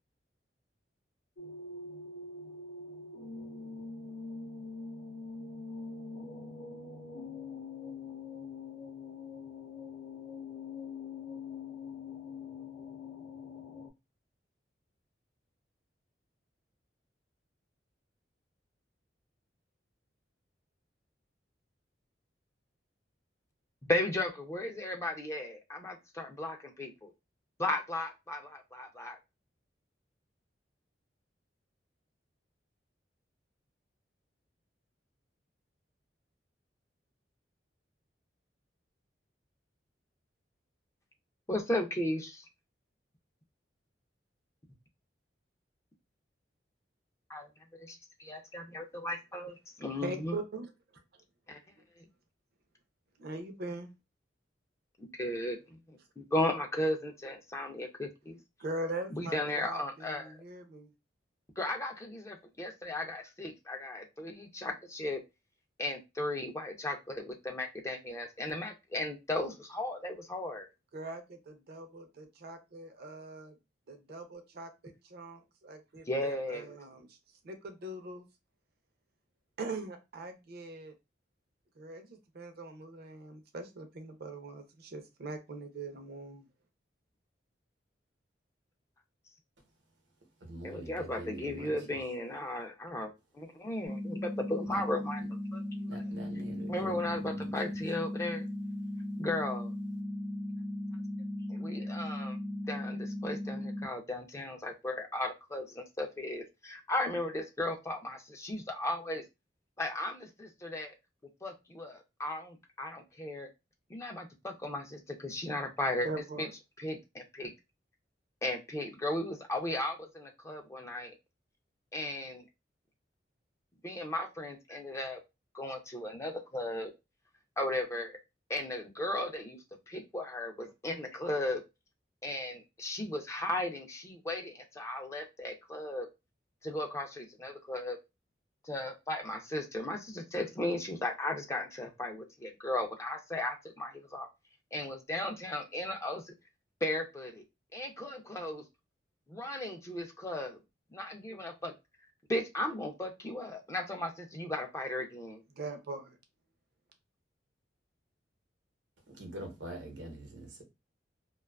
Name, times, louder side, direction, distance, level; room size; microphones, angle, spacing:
sound 1, 1.4-13.9, left 4 dB, 75° left, 0.5 m, -44 dB
voice 1, 23.9-27.1 27.6-29.2 41.5-42.4 47.3-50.3 51.5-51.6 55.0-55.6 56.2-58.4 59.1-60.4 61.6-65.2 65.8-70.7 76.1-76.7 90.6-95.2 95.5-95.6 95.9-96.0 96.7-98.4 99.2-99.7 101.5-102.4 102.7-109.2 109.8-110.9 111.4-113.5 113.9-116.1 116.4-116.5 116.8-117.5 118.4-121.1 121.9-122.4 123.8-125.2 125.5-126.9 127.6-128.2 128.5-129.6 129.9-131.6 132.2-136.1 136.6-138.0 138.6-144.3 144.7-146.3 146.8-147.4 147.7-148.6 149.3-150.6 150.9-151.7 152.3-155.4, left 1 dB, 15° left, 0.4 m, -36 dB
voice 2, 50.0-50.7 53.2-53.9 58.6-60.9 70.9-73.6 73.9-77.2 77.4-78.2 79.6-80.9 81.8-86.5 116.0-116.5 155.5-156.2, right 2 dB, 60° right, 0.5 m, -41 dB
voice 3, 90.4-91.7 94.7-94.8 95.9-97.0 97.3-97.5 159.1-160.6, right 1 dB, 90° right, 0.8 m, -44 dB
sound 2, 93.8-103.9, left 1 dB, 40° left, 0.7 m, -37 dB
2.4 x 2.2 x 2.3 m
head